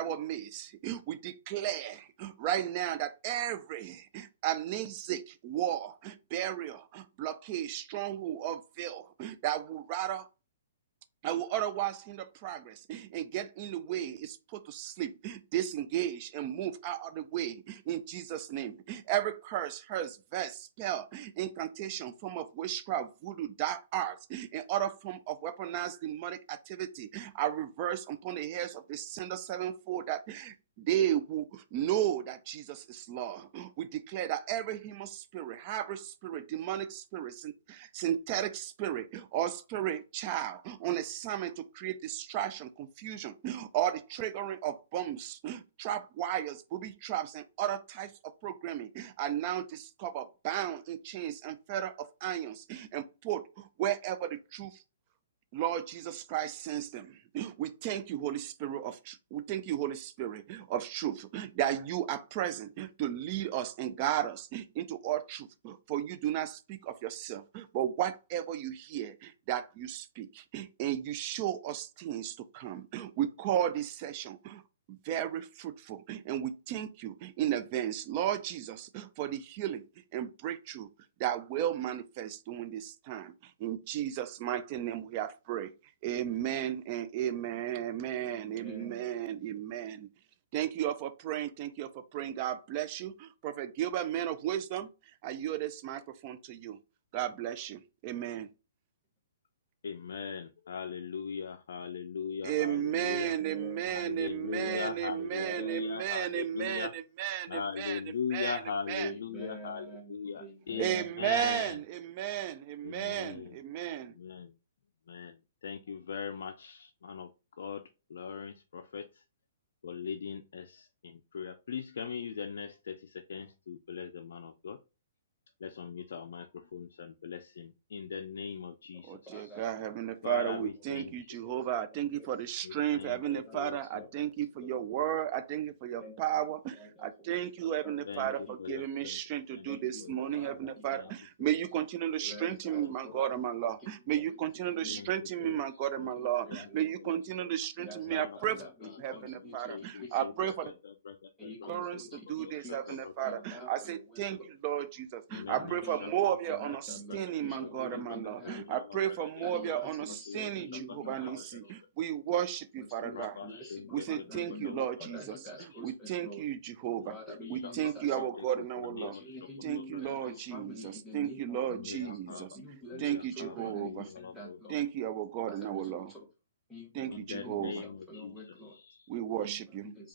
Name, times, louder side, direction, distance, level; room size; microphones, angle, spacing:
voice 1, 0.0-10.3 11.2-54.8 55.5-74.6 74.9-79.8 80.1-80.9 81.2-85.7 86.0-90.1 90.5-94.9 95.2-96.8 97.1-98.5 102.4-108.0 108.3-108.6 108.9-109.1 110.8-114.1 129.1-148.6 149.0-150.7 151.7-154.4 154.6-163.4 163.9-165.3 165.8-167.1 167.5-169.1 169.6-172.5 173.0-174.0 174.7-176.1 176.9-177.8 179.1-179.9, right 11 dB, 35° right, 0.4 m, -34 dB
voice 2, 88.3-89.1 103.1-105.9 109.0-111.1 129.3-130.2 130.5-130.6 131.4-131.5 131.9-132.3 133.0-133.6 133.9-134.8 136.0-138.6 139.6-140.0 140.3-141.2 142.2-143.4 143.8-144.4 144.7-145.0 145.4-145.6 146.2-146.9 147.8-150.7 151.4-154.5 155.3-158.8 159.4-161.8 162.8-166.4 167.1-168.3 169.1-174.8 175.5-176.3 176.7-178.8 179.3-180.1, equal, ahead, 0.8 m, -48 dB
voice 3, 99.8-103.3 103.8-106.9 107.5-111.8 112.8-113.6 114.1-114.6 115.1-117.8 118.1-119.2 119.8-124.8 125.6-129.5 130.2-131.3 132.6-134.1 138.0-139.2 139.5-139.7 140.0-140.6 140.9-141.1 141.4-141.6 142.2-142.4 142.6-143.2 144.8-145.6 146.0-146.1 146.5-146.7 147.0-147.5 148.1-153.4 155.3-157.2 157.4-158.2 158.4-160.7 161.0-161.4 162.9-165.4 165.7-165.8 167.0-169.4 169.7-170.3 171.7-172.5 172.9-174.7 177.1-179.1, left 6 dB, 70° left, 0.4 m, -41 dB
4.7 x 2.3 x 2.9 m
hypercardioid pair, 160°, 0 cm